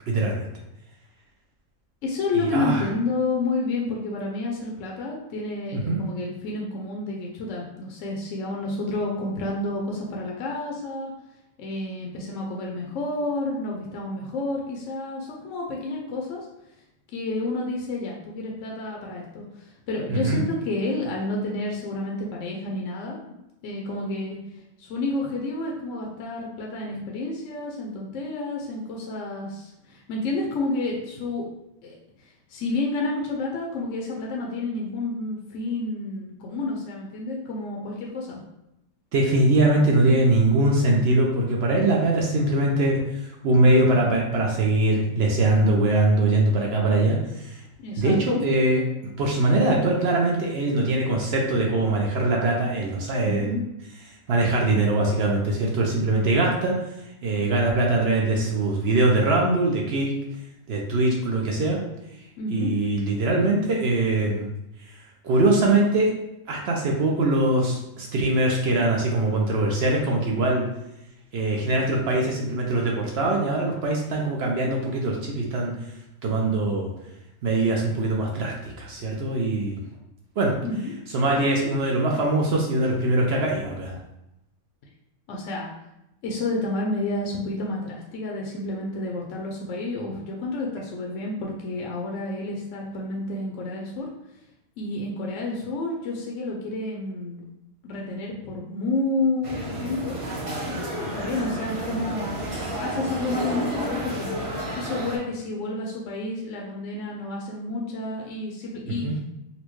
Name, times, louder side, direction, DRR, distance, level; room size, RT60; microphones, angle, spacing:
voice 1, 0.1-0.5 2.3-2.9 5.7-6.0 20.1-20.4 39.1-47.6 48.0-48.8 49.2-53.5 54.3-56.7 57.2-60.1 60.7-61.8 62.5-64.5 65.2-66.1 66.5-70.6 71.3-75.7 76.2-76.9 77.4-79.8 80.4-80.5 81.1-83.9 109.0-109.1, right 2 dB, 65° right, -1 dB, 0.7 m, -22 dB
voice 2, 2.0-11.1 11.6-16.5 17.1-23.2 23.6-24.4 24.8-31.4 31.8-32.0 32.5-38.4 47.8-48.4 53.2-53.6 62.4-62.7 80.6-80.9 85.3-85.7 86.2-94.1 94.8-97.4 97.8-100.2 100.6-102.3 102.8-104.4 104.8-109.2, left 2 dB, 70° left, -1 dB, 0.8 m, -30 dB
Barcelona street ambience small cafeteria outdoors, 99.4-105.2, right 1 dB, 30° right, 0.8 m, -31 dB
4.1 x 2.2 x 3.0 m, 0.89 s
omnidirectional pair, 1.5 m